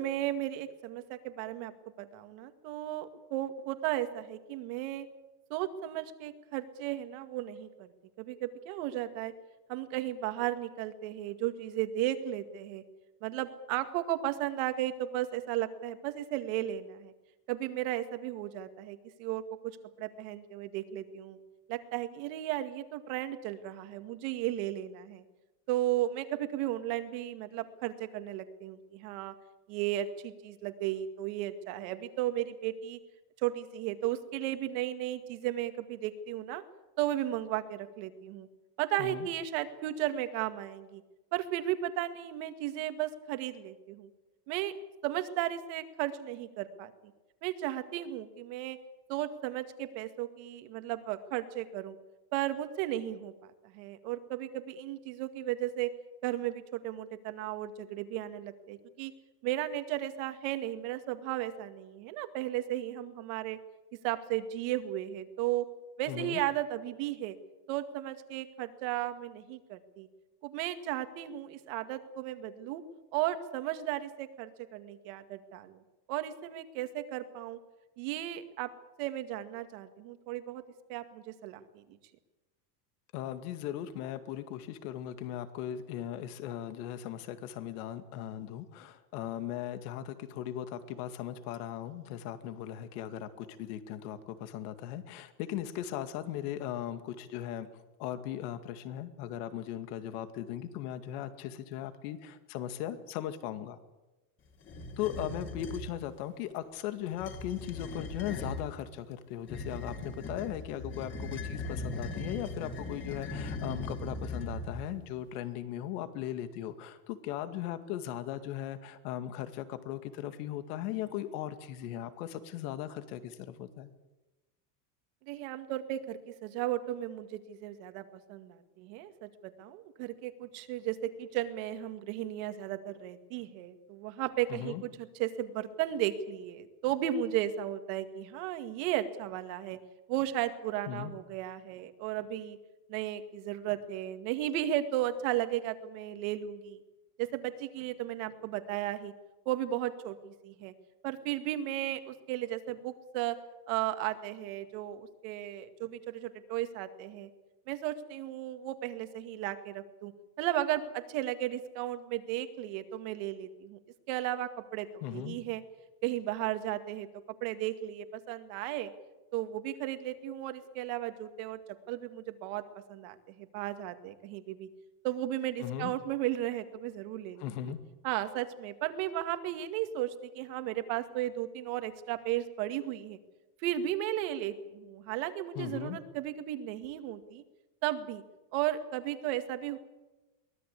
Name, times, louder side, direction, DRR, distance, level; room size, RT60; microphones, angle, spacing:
voice 1, 0.0-1.7 2.0-5.1 5.5-7.9 8.2-9.3 9.7-12.8 13.2-17.1 17.5-21.4 21.7-25.2 25.7-29.3 29.7-33.0 33.4-36.6 37.0-38.5 38.8-41.0 41.3-44.1 44.5-44.7 45.0-46.9 47.4-48.8 49.1-52.0 52.3-53.3 53.7-55.9 56.2-59.1 59.4-63.6 64.0-65.7 66.0-67.4 67.7-70.1 70.4-72.8 73.1-75.8 76.1-77.6 78.0-78.7 79.0-80.6 80.9-81.8 125.3-128.0 128.3-129.3 129.6-139.8 140.1-142.6 142.9-146.8 147.2-149.1 149.5-150.7 151.0-153.4 153.7-157.3 157.7-160.1 160.4-163.8 164.1-165.6 166.0-167.1 167.4-168.9 169.3-171.6 171.9-172.6 172.9-174.7 175.0-177.7 178.0-183.2 183.6-187.4 187.8-188.2 188.5-189.8, right 13 dB, 55° right, 9 dB, 2.2 m, -35 dB
voice 2, 66.1-66.4 83.1-97.7 98.0-103.8 105.0-123.9 134.5-134.8 140.9-141.1 165.0-165.4 175.6-175.9 177.4-177.8 185.6-186.0, left 11 dB, 65° left, 9 dB, 2.3 m, -38 dB
sound 1, 104.6-105.9 107.1-108.7 109.5-115.0, left 2 dB, 25° left, 3.3 m, -39 dB
23.5 x 18.0 x 8.4 m, 1.1 s
supercardioid pair, 155°, 49 cm